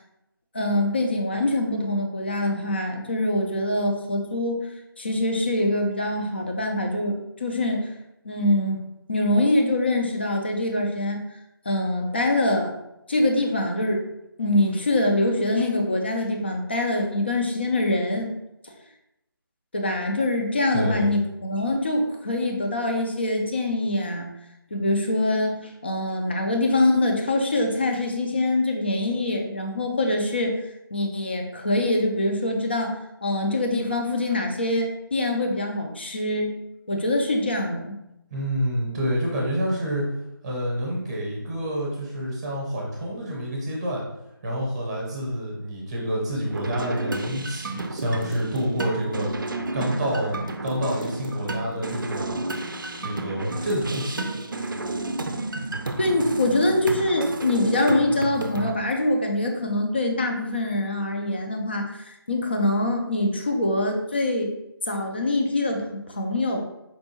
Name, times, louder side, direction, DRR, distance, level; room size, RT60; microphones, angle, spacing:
voice 1, 0.5-7.9 8.2-8.8 9.1-11.2 11.7-12.7 13.1-14.0 14.4-18.3 18.6-18.7 19.7-24.3 24.7-30.6 30.9-32.9 33.2-36.6 36.9-38.0 56.0-64.5 64.8-66.6, left 1 dB, 30° left, 2 dB, 0.4 m, -24 dB
voice 2, 20.7-21.1 38.3-40.1 40.4-44.0 44.4-52.5 53.0-54.3, equal, 20° right, -2 dB, 0.8 m, -28 dB
sound 1, 46.5-58.7, right 2 dB, 60° right, 0.4 m, -31 dB
4.5 x 2.5 x 2.8 m, 0.88 s
figure-of-eight pair, 165°, 12 cm